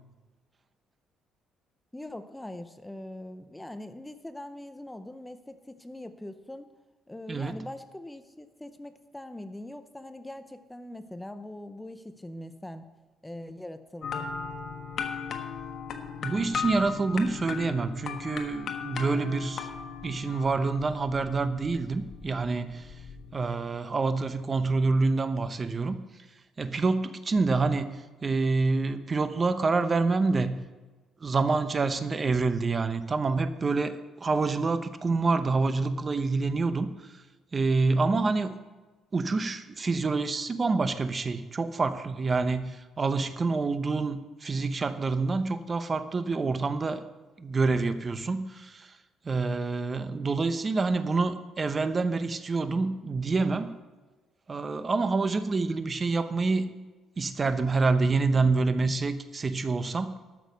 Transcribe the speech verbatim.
Yok, hayır. Ee, yani liseden mezun oldun, meslek seçimi yapıyorsun. Ee, Evet. yani başka bir işi seçmek ister miydin? Yoksa hani gerçekten mesela bu bu iş için mi sen e, yaratıldın? Bu iş için yaratıldığımı söyleyemem. Çünkü böyle bir işin varlığından haberdar değildim. Yani e, hava trafik kontrolörlüğünden bahsediyorum. E, pilotluk için de hani e, pilotluğa karar vermem de zaman içerisinde evrildi yani. Tamam, hep böyle havacılığa tutkum vardı. Havacılıkla ilgileniyordum. E, ama hani uçuş fizyolojisi bambaşka bir şey. Çok farklı. Yani alışkın olduğun fizik şartlarından çok daha farklı bir ortamda görev yapıyorsun. Ee, dolayısıyla hani bunu evvelden beri istiyordum diyemem. Ee, ama havacılıkla ilgili bir şey yapmayı isterdim herhalde yeniden böyle meslek seçiyor olsam.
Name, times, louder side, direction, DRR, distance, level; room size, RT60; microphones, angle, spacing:
voice 1, 1.9-6.7 7.1-12.9 13.2-14.3, left 1 dB, 10° left, 10 dB, 0.6 m, -42 dB
sound 1, 14.0-23.4, left 6 dB, 55° left, 1.3 m, -37 dB
voice 2, 16.2-19.7 20.0-22.9 23.3-26.0 26.6-30.6 31.2-37.2 37.5-38.5 39.1-47.0 47.4-48.9 49.2-53.7 54.5-56.7 57.2-60.1, right 3 dB, 30° right, 11 dB, 0.7 m, -27 dB
13.0 x 6.3 x 6.6 m, 1.2 s
cardioid pair, 105°, 0 cm